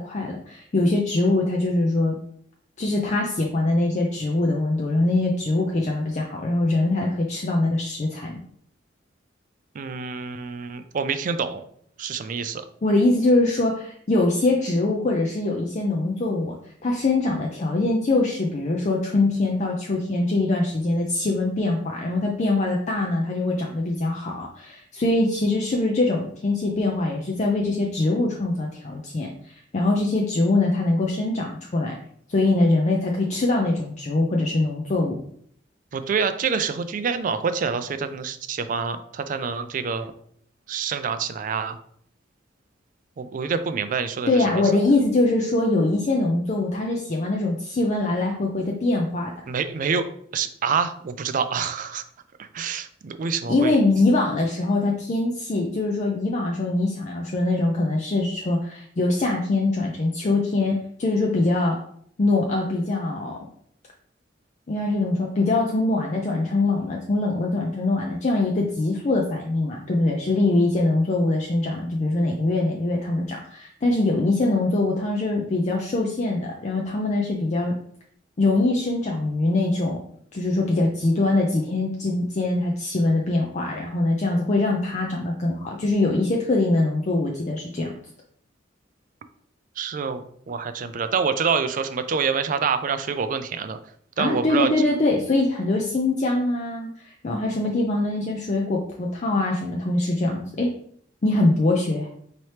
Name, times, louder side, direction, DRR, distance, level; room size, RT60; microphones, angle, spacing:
voice 1, 0.0-2.2 2.8-8.4 12.8-16.6 16.8-31.9 32.3-35.2 44.3-49.3 53.5-61.8 62.2-63.4 64.7-77.7 78.4-80.0 80.3-87.9 94.2-100.7 101.2-102.1, left 2 dB, 40° left, 0 dB, 0.4 m, -23 dB
voice 2, 9.7-11.6 12.0-12.6 35.9-40.1 40.7-41.8 43.2-44.6 49.5-50.1 50.3-52.0 52.4-53.8 89.8-93.8 94.2-94.7, right 6 dB, 45° right, 11 dB, 0.3 m, -26 dB
4.2 x 2.9 x 3.2 m, 0.64 s
head